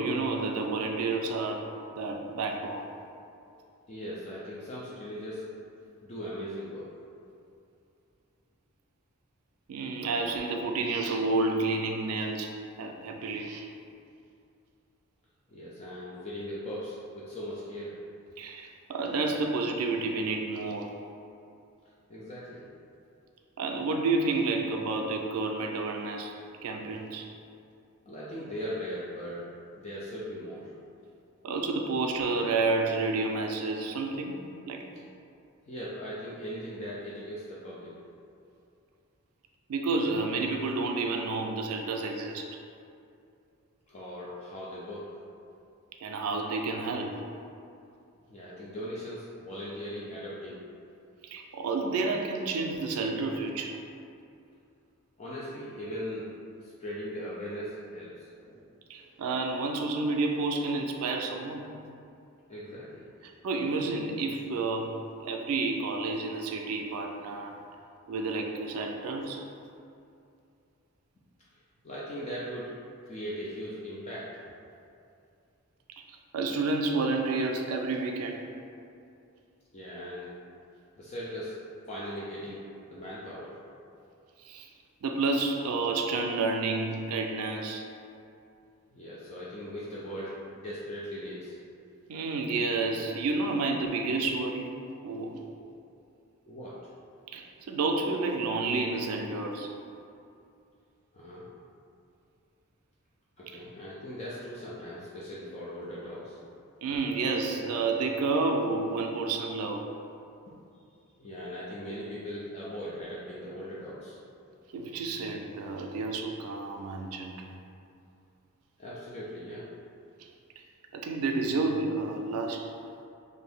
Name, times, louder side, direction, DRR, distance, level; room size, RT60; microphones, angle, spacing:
voice 1, 0.0-1.7 2.0-2.9 9.7-12.5 12.8-13.7 18.4-20.9 23.6-26.3 26.6-27.3 31.4-34.4 34.7-34.9 39.7-42.6 46.0-47.2 51.2-53.8 58.9-61.6 63.2-67.6 68.1-69.4 75.9-76.0 76.3-78.4 84.4-84.7 85.0-87.9 92.1-95.4 97.3-99.8 106.8-109.8 114.7-117.5 120.2-120.3 120.9-122.7, right 3 dB, 85° right, 3 dB, 0.4 m, -30 dB
voice 2, 3.9-5.4 6.0-6.9 15.5-18.0 22.1-22.6 28.1-30.7 31.9-32.0 35.7-38.0 43.9-45.2 48.3-50.6 55.2-56.3 56.6-58.7 59.0-59.1 62.5-63.1 71.8-72.7 73.0-74.3 79.7-80.3 81.0-81.5 81.9-82.6 82.9-83.6 88.9-91.6 95.6-95.7 96.5-96.8 101.1-101.5 103.4-106.4 111.2-114.2 118.8-119.7, equal, 30° left, -7 dB, 0.3 m, -39 dB
2.7 x 2.5 x 3.4 m, 2.5 s
head